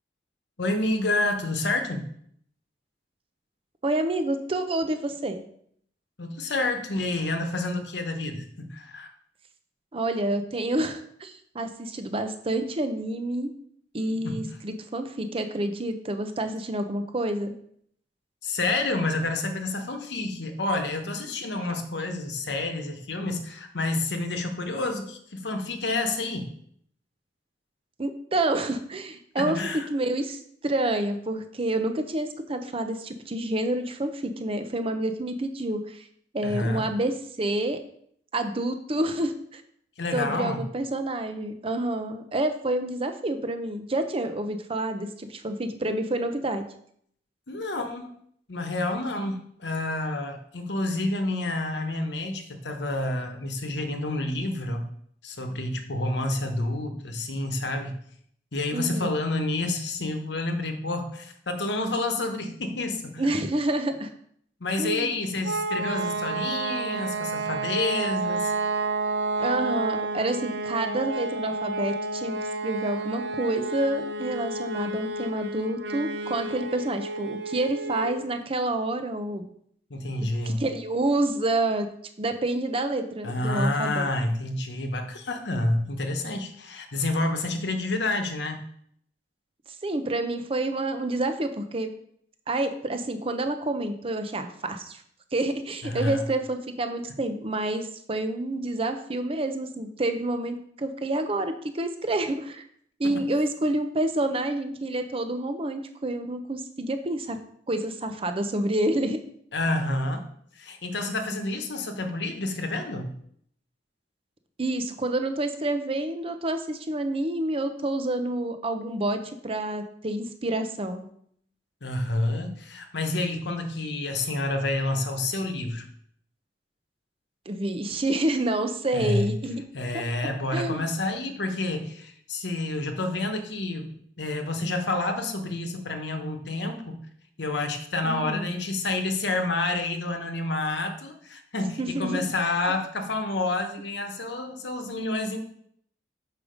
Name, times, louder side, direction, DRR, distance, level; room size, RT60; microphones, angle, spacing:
voice 1, 0.6-2.1 6.2-9.1 14.2-14.6 18.4-26.5 29.4-29.9 36.4-36.9 40.0-40.6 47.5-48.2 48.5-54.9 55.2-58.0 58.5-63.3 64.6-68.5 79.9-80.6 83.2-88.6 95.8-96.2 109.5-110.3 110.5-113.1 121.8-125.9 128.9-129.3 129.7-137.0 137.4-145.4, left 2 dB, 70° left, 5 dB, 1.0 m, -29 dB
voice 2, 3.8-5.4 9.9-13.5 13.9-17.5 28.0-36.0 36.3-37.8 38.3-39.6 40.1-46.6 58.7-59.1 63.2-64.1 64.8-65.2 69.4-79.5 80.4-81.9 82.2-84.1 89.8-91.9 92.5-95.0 95.3-102.6 103.0-107.4 107.7-109.2 114.6-121.1 127.5-129.6 129.9-130.0 130.5-130.9 138.0-138.5 141.8-142.3, right 1 dB, 30° right, 8 dB, 0.7 m, -28 dB
sound 1, 65.4-78.2, right 3 dB, 65° right, 0.7 m, -30 dB
6.6 x 5.0 x 5.1 m, 0.66 s
head